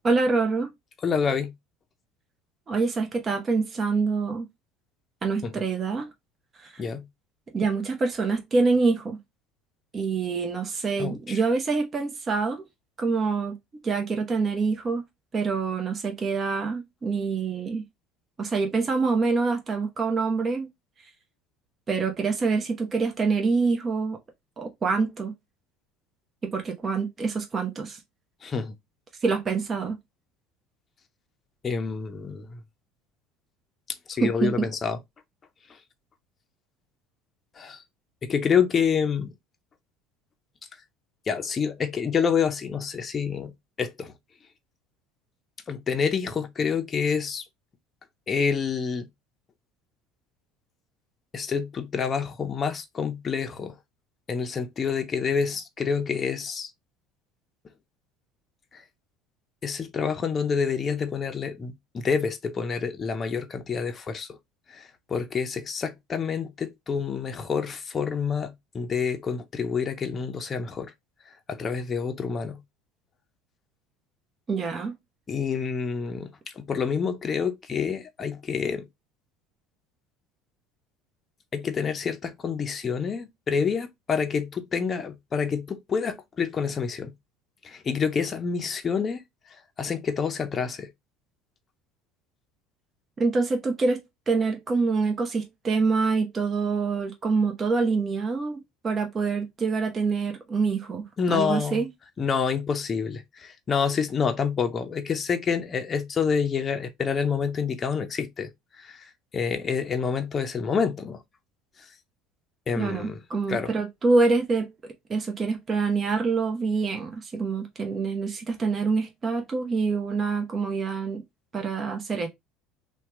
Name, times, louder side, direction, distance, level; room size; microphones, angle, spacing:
voice 1, 0.0-0.7 2.7-4.5 5.2-6.1 6.6-6.8 7.5-9.2 9.9-12.6 13.0-13.6 13.8-15.0 15.3-17.8 18.4-20.7 21.9-24.2 24.6-25.3 26.4-28.0 29.2-30.0 34.2-34.7 74.5-75.0 93.2-101.9 112.8-114.7 115.1-121.2 121.5-122.3, right 4 dB, 30° right, 0.9 m, -26 dB
voice 2, 1.0-1.5 5.4-5.5 6.8-7.1 11.0-11.4 28.4-28.8 31.6-32.6 34.1-35.0 37.6-37.8 38.2-39.3 41.3-43.5 43.8-44.1 45.7-47.5 48.3-49.1 51.3-53.8 54.3-56.7 58.7-58.8 59.6-64.3 64.7-70.9 71.5-72.6 75.3-78.9 81.5-87.1 87.6-89.2 89.8-90.9 101.2-101.8 102.2-111.2 112.7-113.2 113.5-113.7, left 6 dB, 35° left, 0.6 m, -28 dB
2.9 x 2.3 x 3.5 m
hypercardioid pair, 85°, 0 cm